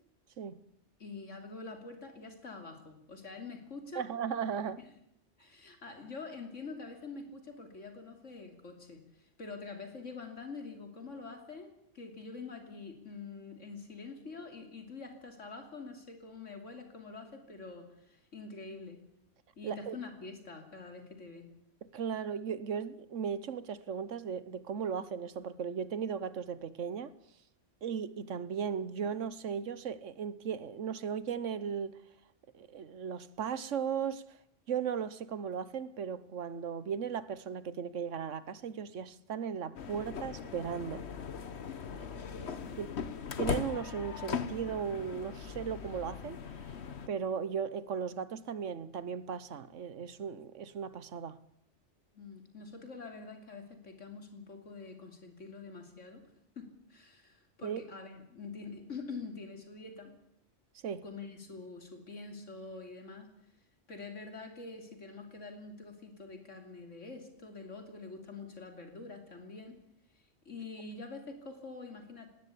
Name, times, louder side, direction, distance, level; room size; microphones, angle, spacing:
voice 1, 1.0-4.1 4.8-4.9 5.4-19.0 19.6-21.5 42.5-42.9 52.1-56.3 56.6-60.1 61.0-63.3 63.9-69.7 70.1-72.3, left 4 dB, 85° left, 3.2 m, -46 dB
voice 2, 3.9-4.8 19.6-20.0 21.9-27.1 27.8-32.0 32.5-34.4 34.7-41.1 42.0-42.9 43.4-46.4 47.1-51.4 57.6-57.8 60.8-61.0, right 7 dB, 90° right, 1.3 m, -37 dB
sound 1, 39.8-47.1, left 6 dB, 65° left, 1.4 m, -39 dB
19.5 x 17.5 x 8.5 m
omnidirectional pair, 1.2 m